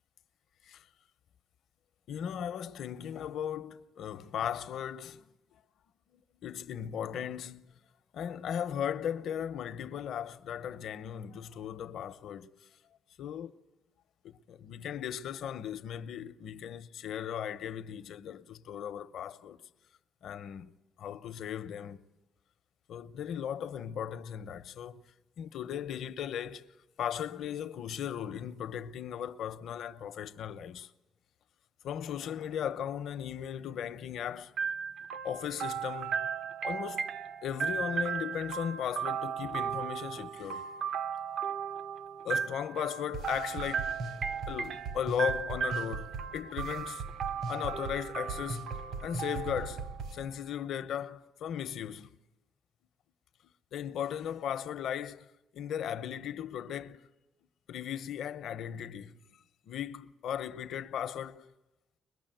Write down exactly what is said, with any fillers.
You know, I was thinking about uh, passwords, its importance, and I have heard that there are multiple apps that are genuine to store the passwords. So we can discuss on this. Maybe we can share the idea with each other to store our passwords and how to save them. So there is a lot of importance in that. So in today's digital age, password plays a crucial role in protecting our personal and professional lives. From social media account and email to banking apps, office system, almost every online depends on password to keep information secure. A strong password acts like a, a lock on a door. It prevents unauthorized access and safeguards sensitive data from misuse. The importance of password lies in their ability to protect privacy and identity. Weak or repeated password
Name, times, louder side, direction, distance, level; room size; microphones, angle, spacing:
voice 1, 2.1-5.2 6.4-7.6 8.1-12.6 13.2-13.5 14.5-19.6 20.2-22.0 22.9-25.0 25.4-26.7 27.0-30.9 31.8-34.5 35.2-36.3 36.6-37.1 37.4-40.7 42.2-44.0 44.5-47.0 47.5-48.7 49.0-52.1 53.7-55.3 55.5-57.1 57.7-59.2 59.7-61.5, left 9 dB, 75° left, 0.9 m, -37 dB
sound 1, 34.6-50.4, right 7 dB, 65° right, 1.0 m, -36 dB
sound 2, 43.1-50.1, right 3 dB, 80° right, 5.6 m, -40 dB
22.0 x 22.0 x 9.1 m
cardioid pair, 90°, 0 cm